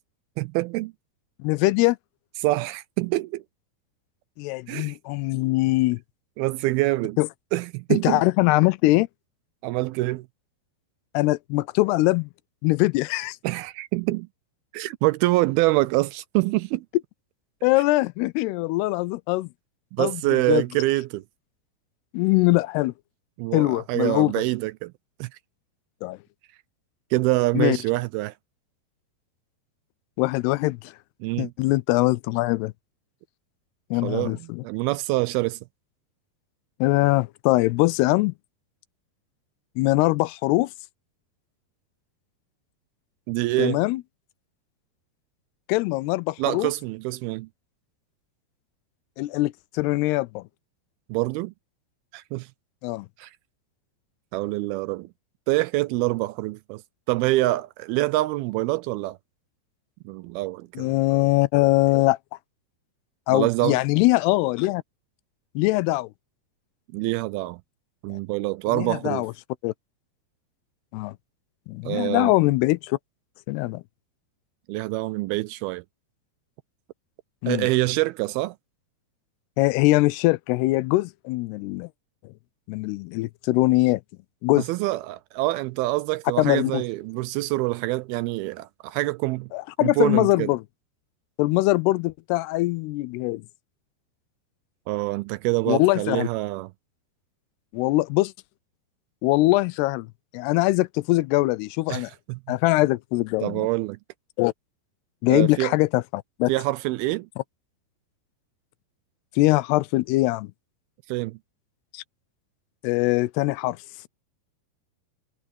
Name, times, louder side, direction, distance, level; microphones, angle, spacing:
voice 1, 0.4-0.9 2.4-3.4 4.7-5.0 6.4-7.2 7.5-8.2 9.6-10.3 13.4-14.3 14.7-16.9 19.9-21.2 23.4-24.9 25.2-25.3 27.1-28.3 31.2-31.5 34.0-35.6 43.3-43.8 46.4-47.5 51.1-51.5 52.1-52.5 53.2-53.3 54.3-55.1 55.5-56.8 57.1-59.2 60.1-60.9 63.3-63.8 66.9-67.6 68.0-69.3 71.9-72.3 74.7-75.8 77.5-78.6 84.6-89.5 89.8-90.5 94.9-96.7 101.9-102.4 103.4-104.0 105.3-105.7 106.5-107.3 111.1-111.4, right 19 dB, 80° right, 2.3 m, -25 dB
voice 2, 1.4-2.0 4.4-6.0 7.2-7.3 8.0-9.1 11.1-12.3 12.6-13.4 17.6-19.5 20.0-20.6 22.1-22.9 23.5-24.3 26.0-26.2 27.5-27.8 30.2-30.9 31.4-32.7 33.9-34.6 36.8-38.3 39.8-40.7 43.6-44.0 45.7-46.7 49.2-50.4 52.8-53.1 60.8-62.2 63.3-64.8 65.6-66.1 68.1-68.2 68.7-69.3 69.6-69.7 70.9-71.1 71.7-73.0 73.5-73.8 77.4-77.7 79.6-81.9 82.7-84.0 84.4-84.7 86.4-86.8 89.5-90.6 91.4-93.4 95.7-96.3 97.7-98.3 99.2-100.1 100.3-102.1 102.5-103.7 104.4-104.5 105.2-106.5 109.4-110.5 111.9-112.0 112.8-113.8, left 20 dB, 85° left, 2.6 m, -22 dB
omnidirectional pair, 4.7 m